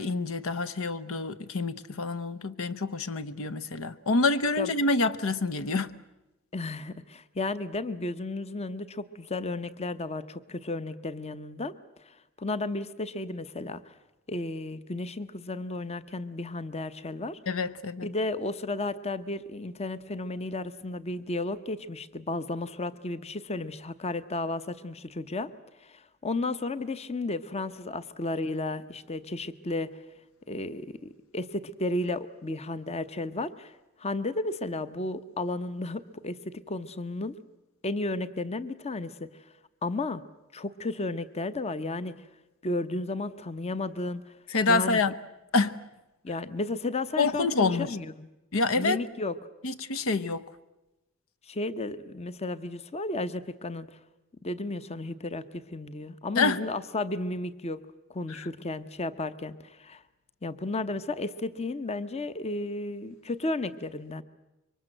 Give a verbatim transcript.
ince, daha şey oldu, kemikli falan oldu. Benim çok hoşuma gidiyor mesela. Onları görünce Ya hemen yaptırasım geliyor. yani değil mi? Gözümüzün önünde çok güzel örnekler de var, çok kötü örneklerin yanında. Bunlardan birisi de şeydi mesela. e, Güneşin Kızları'nda oynarken bir Hande Erçel var. Evet, evet. Bir de o sırada hatta bir internet fenomeniyle arasında bir diyalog geçmişti. Bazlama surat gibi bir şey söylemişti. Hakaret davası açılmıştı çocuğa. Ondan sonra bir de şimdi Fransız askılarıyla işte çeşitli e, estetikleriyle bir Hande Erçel var. Hande de mesela bu alanında bu estetik konusunun en iyi örneklerinden bir tanesi. Ama çok kötü örnekler de var. Yani gördüğün zaman tanıyamadığın Seda yani Sayan. yani mesela Seda Sayan şu an Korkunç olmuş. konuşamıyor. Ya evet, Mimik yok. hiçbir şey yok. Şey de mesela videosu var ya Ajda Pekkan'ın, dedim ya sana hiperaktifim diyor. Ama yüzünde asla bir mimik yok konuşurken, şey yaparken. Ya bunlar da mesela estetiğin bence e, kötü örneklerinden.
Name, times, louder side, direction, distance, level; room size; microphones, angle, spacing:
voice 1, 0.0-5.9 17.5-18.1 44.5-45.1 45.5-45.8 47.2-48.0 48.5-49.0 49.6-50.4 56.4-56.6 58.3-58.5, left 3 dB, 70° left, 0.8 m, -27 dB
voice 2, 6.5-11.7 12.1-13.9 14.3-17.4 18.0-25.5 25.8-29.9 30.5-33.7 34.0-37.4 37.8-39.3 39.8-40.2 40.5-42.1 42.6-44.2 44.7-45.0 46.2-48.3 48.7-49.3 51.5-53.9 54.4-57.8 58.1-60.0 60.4-64.2, left 2 dB, 30° left, 0.8 m, -33 dB
26.0 x 23.5 x 7.8 m
head